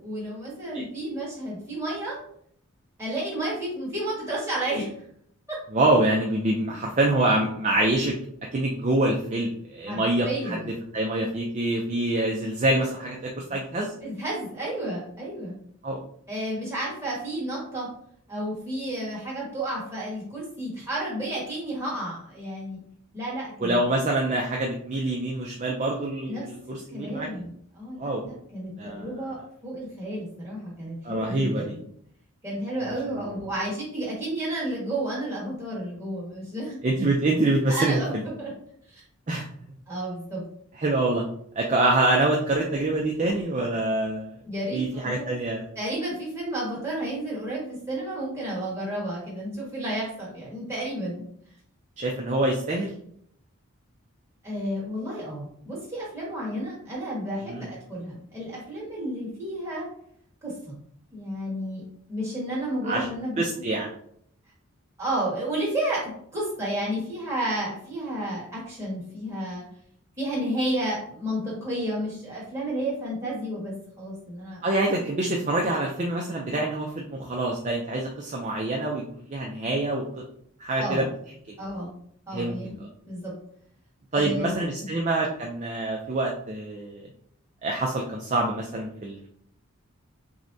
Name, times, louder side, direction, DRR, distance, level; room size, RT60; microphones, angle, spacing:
voice 1, 0.0-2.2 3.0-4.9 5.5-5.6 9.9-10.8 13.5-13.6 14.0-15.6 16.3-17.9 18.3-22.8 23.1-23.8 26.3-26.5 26.9-31.8 32.4-36.8 37.7-38.5 38.9-39.0 39.9-40.4 44.4-45.3 45.7-51.2 54.4-59.9 60.4-60.8 61.1-61.8 62.1-63.4 65.0-69.6 70.2-74.6 80.8-81.1 81.6-81.9 82.3-82.8 83.0-83.3 84.1-84.5 84.8-84.9, right 1 dB, 15° right, -6 dB, 1.4 m, -31 dB
voice 2, 5.7-8.2 8.5-10.6 10.9-13.9 15.8-16.0 23.6-27.3 28.0-28.2 28.8-29.1 31.0-31.7 32.8-33.2 36.8-38.0 39.3-39.4 40.8-41.2 41.6-44.3 44.7-45.6 52.0-52.9 57.4-57.7 62.8-63.1 63.4-63.9 74.6-79.0 79.3-80.2 80.6-81.0 81.5-81.6 82.3-82.5 82.8-82.9 84.1-87.0 87.6-89.2, right 2 dB, 30° right, 0 dB, 0.4 m, -25 dB
6.0 x 2.2 x 2.6 m, 0.67 s
head